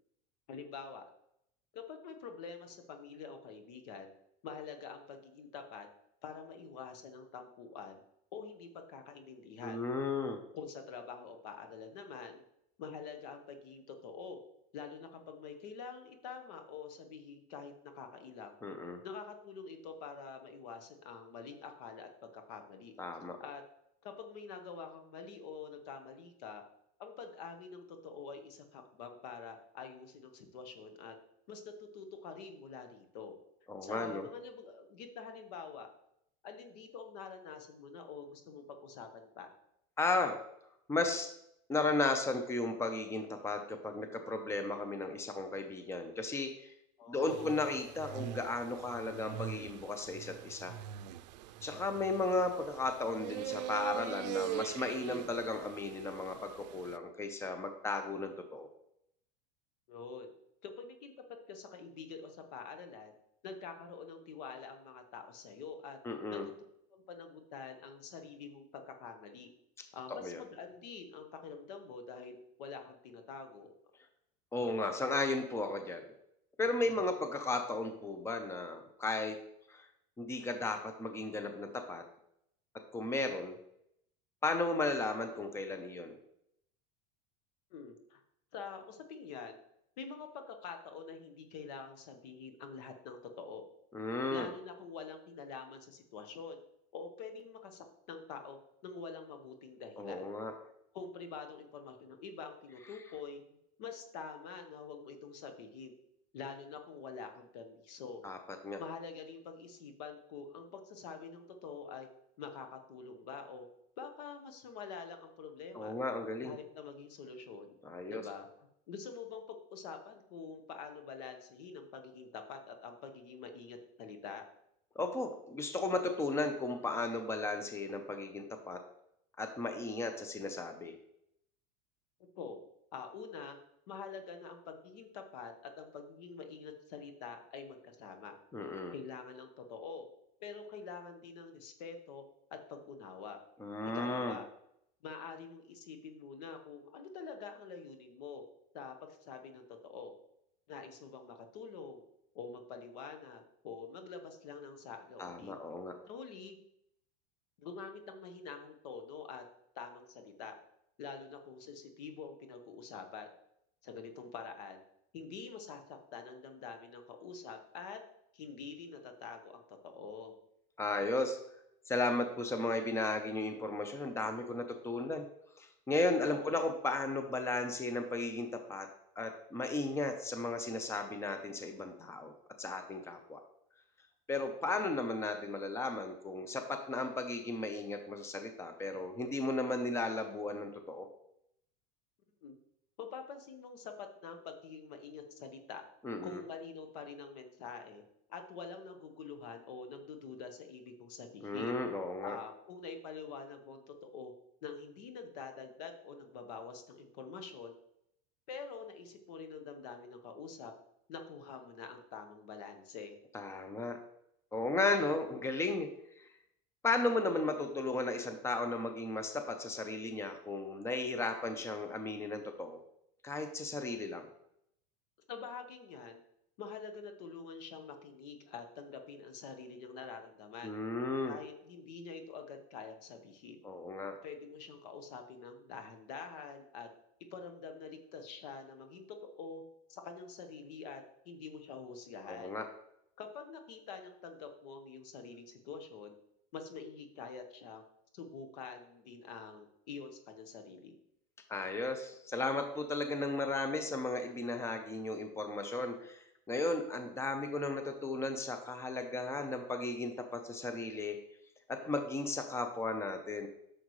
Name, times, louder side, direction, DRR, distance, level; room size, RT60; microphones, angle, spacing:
voice 1, 0.5-1.1 1.7-4.1 4.4-5.9 6.2-8.0 8.3-9.8 10.5-12.4 12.8-14.4 14.7-18.5 19.0-22.9 23.4-23.6 24.0-26.6 27.0-31.1 31.5-33.3 33.8-35.9 36.4-39.5 47.0-47.6 59.9-60.3 60.6-61.1 61.5-63.1 63.4-66.0 66.3-66.5 66.9-69.5 69.9-73.7 76.7-77.0 87.7-88.2 88.5-89.6 90.0-93.7 94.3-96.6 96.9-98.6 98.8-100.2 100.9-103.4 103.8-105.9 106.3-108.2 108.8-112.1 112.4-113.6 114.0-115.9 116.4-117.8 118.1-124.4 132.3-132.6 132.9-133.6 133.9-138.3 138.9-140.1 140.4-142.2 142.5-143.4 143.8-144.5 145.0-148.4 148.7-150.1 150.7-152.0 152.3-155.6 156.1-156.6 157.6-159.4 159.7-160.5 161.0-163.3 163.8-164.8 165.1-168.0 168.3-170.3 176.2-176.6 192.4-192.6 193.0-195.8 196.2-198.0 198.3-201.8 202.2-204.3 204.6-207.7 208.5-210.7 211.1-213.2 225.3-226.2 226.6-230.7 231.3-233.6 234.2-236.9 237.3-239.6 239.9-242.6 243.2-246.1 246.5-247.8 248.1-250.9, left 5 dB, 75° left, 6 dB, 1.3 m, -46 dB
voice 2, 9.6-10.4 18.6-19.0 23.0-23.4 33.7-34.2 40.0-40.4 40.9-41.3 41.7-46.7 47.1-50.7 51.6-58.7 66.0-66.5 70.1-70.4 74.5-76.0 76.6-79.4 79.7-79.9 80.2-82.0 82.9-83.6 84.4-86.1 93.9-94.5 100.0-100.5 108.2-108.4 108.6-108.8 115.7-116.5 117.8-118.2 124.9-128.8 129.4-130.9 138.5-138.9 143.6-144.4 155.2-156.0 170.8-171.4 171.9-175.3 175.6-178.9 179.2-183.4 184.3-191.1 196.0-196.3 201.4-202.4 213.3-214.0 214.5-216.3 216.8-222.8 223.2-224.3 230.6-231.4 233.6-234.2 242.3-242.7 251.5-261.2 261.7-263.5, left 2 dB, 10° left, 6 dB, 0.8 m, -35 dB
sound 1, 47.3-57.0, right 12 dB, 85° right, 0.5 m, -43 dB
9.3 x 6.5 x 3.2 m, 0.75 s
supercardioid pair, 125°, 21 cm